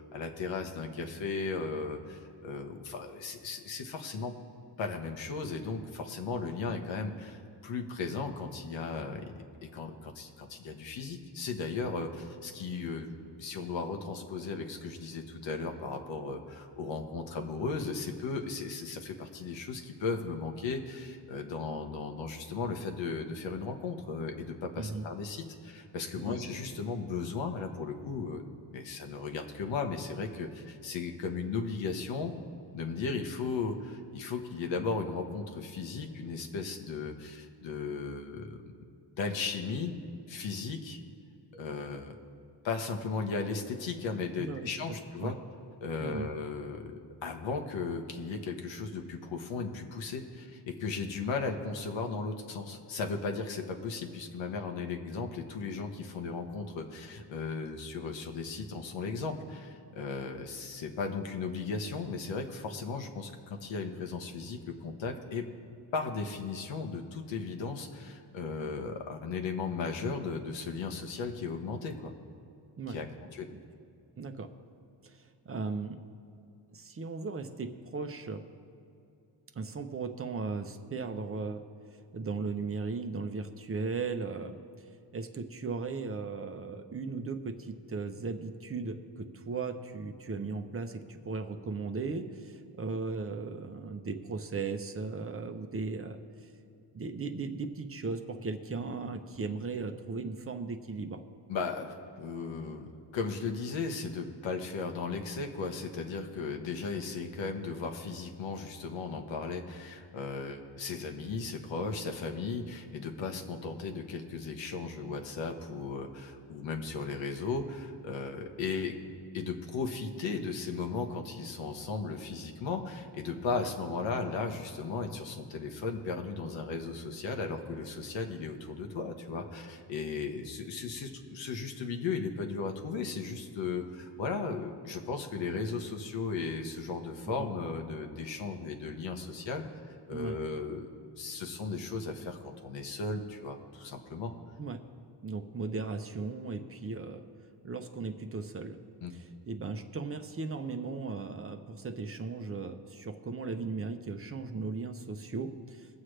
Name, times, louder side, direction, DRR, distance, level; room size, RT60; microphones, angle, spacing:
voice 1, 0.0-4.3 4.8-28.4 28.7-32.3 32.7-38.7 39.2-39.9 40.3-41.0 41.5-42.1 42.6-45.4 45.8-65.5 65.9-72.1 72.9-73.5 101.5-119.0 119.3-144.3 149.0-149.1, left 4 dB, 80° left, 4 dB, 1.2 m, -36 dB
voice 2, 44.4-44.7 45.2-45.3 46.0-46.3 72.8-73.0 73.5-73.6 74.2-74.5 75.0-76.0 76.7-78.4 79.6-96.5 96.9-101.2 137.4-137.5 140.1-140.4 144.6-144.8 145.2-147.2 147.6-148.8 149.1-156.0, right 4 dB, 30° right, 7 dB, 0.7 m, -37 dB
22.0 x 7.6 x 3.3 m, 2.7 s
cardioid pair, 125°, 44 cm